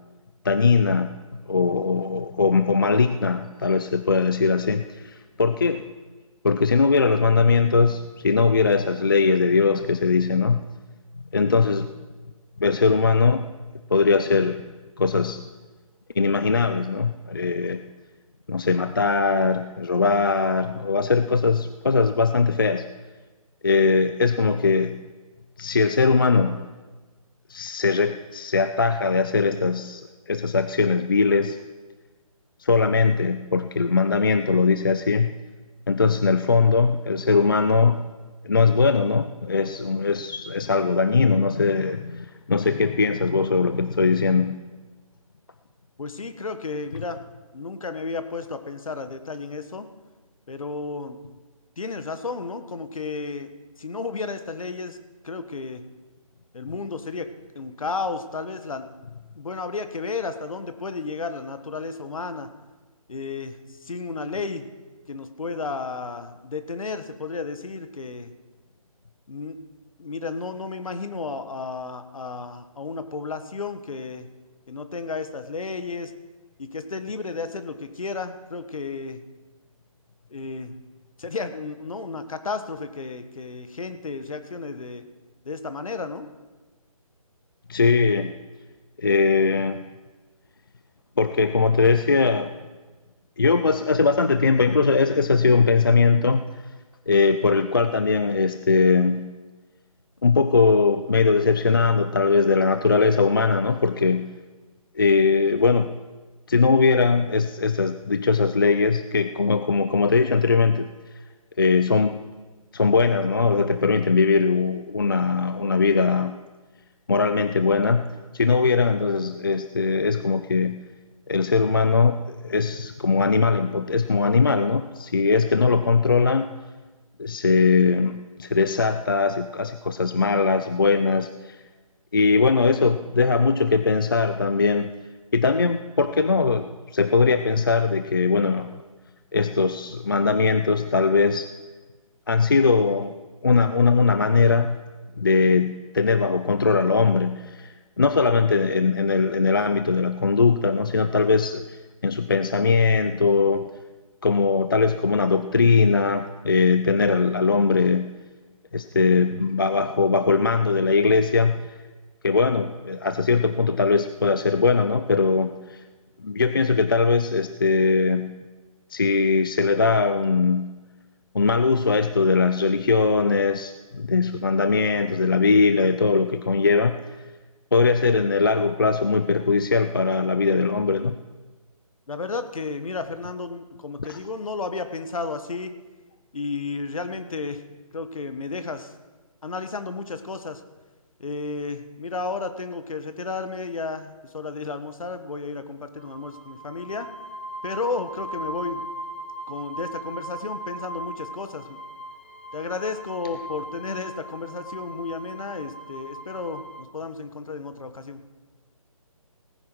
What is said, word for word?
dañina o, o, o maligna, tal vez se pueda decir así. ¿Por qué? Porque si no hubiera los mandamientos, si no hubiera esas leyes de Dios que se dicen, ¿no? Entonces el ser humano podría hacer cosas inimaginables, ¿no? Eh, no sé, matar, robar o hacer cosas, cosas bastante feas. Eh, es como que si el ser humano se, re, se ataja de hacer estas, estas acciones viles solamente porque el mandamiento lo dice así, entonces en el fondo el ser humano no es bueno, ¿no? Es, es, es algo dañino. No sé, no sé qué piensas vos sobre lo que te estoy diciendo. Pues sí, creo que, mira, nunca me había puesto a pensar a detalle en eso, pero tienes razón, ¿no? Como que si no hubiera estas leyes, creo que el mundo sería un caos. Tal vez, la, bueno, habría que ver hasta dónde puede llegar la naturaleza humana eh, sin una ley que nos pueda detener. Se podría decir que, mira, no, no me imagino a, a, a una población que, que no tenga estas leyes y que esté libre de hacer lo que quiera. Creo que eh, sería, ¿no?, una catástrofe que, que gente reaccione de, de esta manera, ¿no? Sí, eh, porque como te decía, yo pues, hace bastante tiempo, incluso ese, ese ha sido un pensamiento eh, por el cual también este, un poco me he ido decepcionando tal vez de la naturaleza humana, ¿no? Porque, eh, bueno, si no hubiera es, estas dichosas leyes que, como, como, como te he dicho anteriormente, eh, son, son buenas, ¿no? O sea, te permiten vivir una, una vida moralmente buena. Si no hubiera, entonces este, es como que el ser humano es como animal, es como animal, ¿no? Si es que no lo controlan, se, se desata, hace, hace cosas malas, buenas, y bueno, eso deja mucho que pensar también. Y también, ¿por qué no? Se podría pensar de que, bueno, estos mandamientos tal vez han sido una, una, una manera de tener bajo control al hombre, no solamente en, en, el, en el ámbito de la conducta, ¿no?, sino tal vez en su pensamiento, como, tal vez como una doctrina, eh, tener al, al hombre este, bajo, bajo el mando de la iglesia, que bueno, hasta cierto punto tal vez pueda ser bueno, ¿no? Pero yo pienso que tal vez este, si se le da un, un mal uso a esto de las religiones, de sus mandamientos, de la Biblia, de todo lo que conlleva, podría ser en el largo plazo muy perjudicial para la vida del hombre, ¿no? La verdad que, mira, Fernando, como te digo, no lo había pensado así y realmente creo que me dejas analizando muchas cosas. Eh, mira, ahora tengo que retirarme, ya es hora de ir a almorzar, voy a ir a compartir un almuerzo con mi familia, pero creo que me voy con, de esta conversación pensando muchas cosas. Te agradezco por tener esta conversación muy amena, este, espero nos podamos encontrar en otra ocasión.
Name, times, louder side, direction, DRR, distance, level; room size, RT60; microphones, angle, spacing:
voice 1, 0.4-1.1 1.5-5.8 6.4-10.6 11.3-11.9 12.6-13.4 13.9-14.6 15.0-15.4 16.2-17.8 18.5-22.9 23.6-25.0 25.6-26.6 27.5-31.6 32.6-35.3 35.9-38.0 38.4-44.6 46.9-47.0 87.7-88.3 89.0-89.8 91.2-92.5 93.4-96.4 97.1-99.2 100.2-104.3 105.0-105.9 106.5-110.9 111.6-112.2 112.7-116.4 117.1-118.1 118.3-120.8 121.3-126.5 127.2-131.6 132.1-134.9 135.3-138.7 139.3-141.5 142.3-143.1 143.4-144.8 145.2-151.6 152.0-153.7 154.2-158.1 158.7-161.6 162.2-165.8 166.2-168.3 168.9-170.7 171.3-177.0 177.7-181.2 184.0-184.2, left 4 dB, 40° left, 10 dB, 0.4 m, -20 dB
voice 2, 46.0-47.2 47.5-49.9 50.5-51.2 51.8-53.5 53.8-55.0 55.2-55.8 56.5-57.3 57.5-58.9 59.3-62.5 63.1-64.7 65.1-68.3 69.3-69.6 70.0-74.3 74.7-76.1 76.6-79.2 80.3-80.8 81.2-85.0 85.4-86.3 182.1-185.7 186.3-187.6 187.9-188.9 189.4-190.6 191.2-197.1 197.6-198.8 199.5-201.8 202.5-208.2, left 4 dB, 65° left, 9 dB, 1.4 m, -32 dB
sound 1, 196.0-206.8, right 1 dB, 20° left, 0.8 m, -38 dB
18.5 x 9.6 x 4.7 m, 1.3 s
hypercardioid pair, 170°, 19 cm